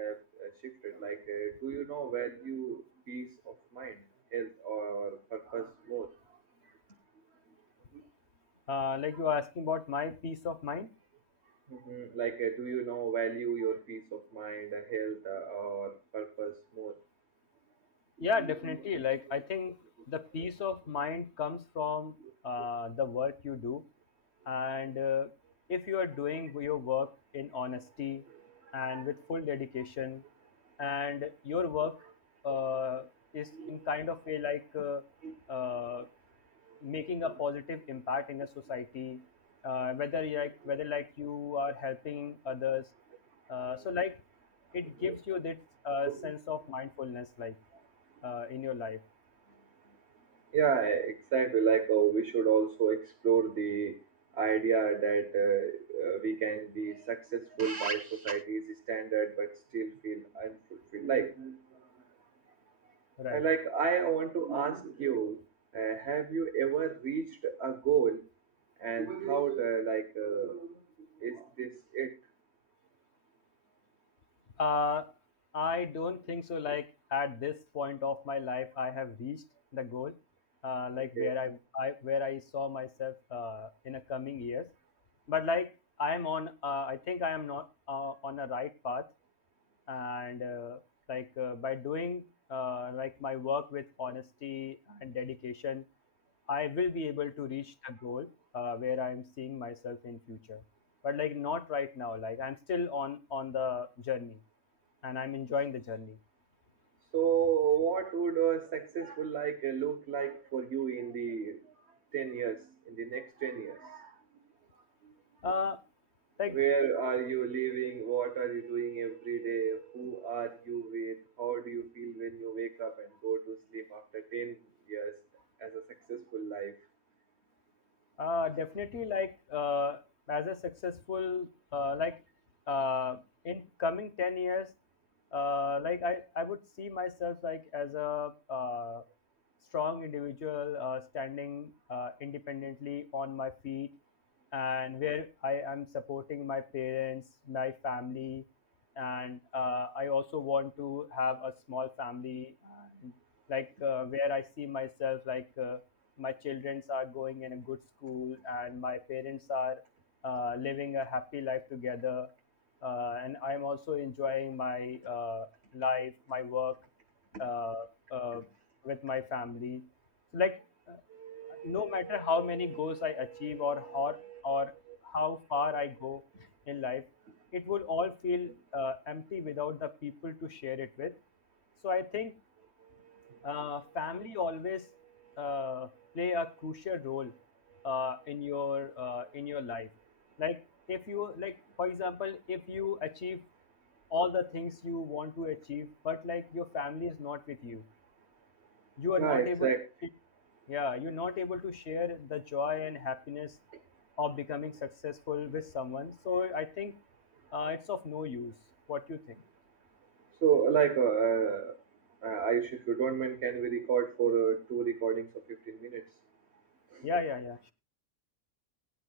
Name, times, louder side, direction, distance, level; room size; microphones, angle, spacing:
voice 1, 0.0-2.8 3.1-4.0 4.3-6.1 7.9-8.0 11.7-16.9 18.4-18.5 28.7-29.1 33.5-33.8 35.2-35.3 45.0-45.2 46.1-46.3 50.5-54.0 54.3-60.6 60.9-61.6 63.3-65.4 65.7-68.2 68.8-70.7 71.2-72.1 81.0-81.3 107.1-111.6 112.1-114.1 116.5-124.6 124.9-125.2 125.6-125.8 126.1-126.8 171.1-172.2 172.9-174.1 183.3-183.4 199.2-199.8 203.7-203.8 210.4-211.8 212.2-215.3 215.7-216.0 216.9-217.1, right 7 dB, 55° right, 1.4 m, -32 dB
voice 2, 8.7-10.9 18.2-19.8 20.1-22.2 22.4-23.8 24.5-25.3 25.7-28.2 28.7-30.2 30.8-32.0 32.4-35.0 35.5-36.1 36.8-39.2 39.6-42.8 43.5-44.2 44.7-45.6 45.8-47.5 48.2-49.0 63.2-63.4 74.6-75.1 75.5-79.4 79.7-80.2 80.6-84.7 85.3-85.7 86.0-89.1 89.9-90.8 91.1-95.8 96.5-100.6 101.0-104.4 105.0-106.2 115.4-115.8 116.4-116.6 128.2-130.0 130.3-132.2 132.7-134.7 135.3-139.0 139.7-143.9 144.5-148.4 149.0-153.1 153.5-155.8 156.2-159.8 160.2-162.3 162.8-166.7 167.4-168.5 168.8-169.9 170.3-170.6 170.9-171.0 171.6-174.7 175.0-176.2 176.7-177.1 177.5-181.1 181.8-182.3 183.4-184.9 185.4-187.3 187.8-189.9 190.4-190.6 190.9-193.5 194.1-197.8 199.0-199.7 200.7-203.6 204.2-207.0 207.5-208.5 208.9-209.4 217.0-217.7, left 5 dB, 60° left, 1.2 m, -34 dB
20.5 x 9.6 x 2.2 m
omnidirectional pair, 1.4 m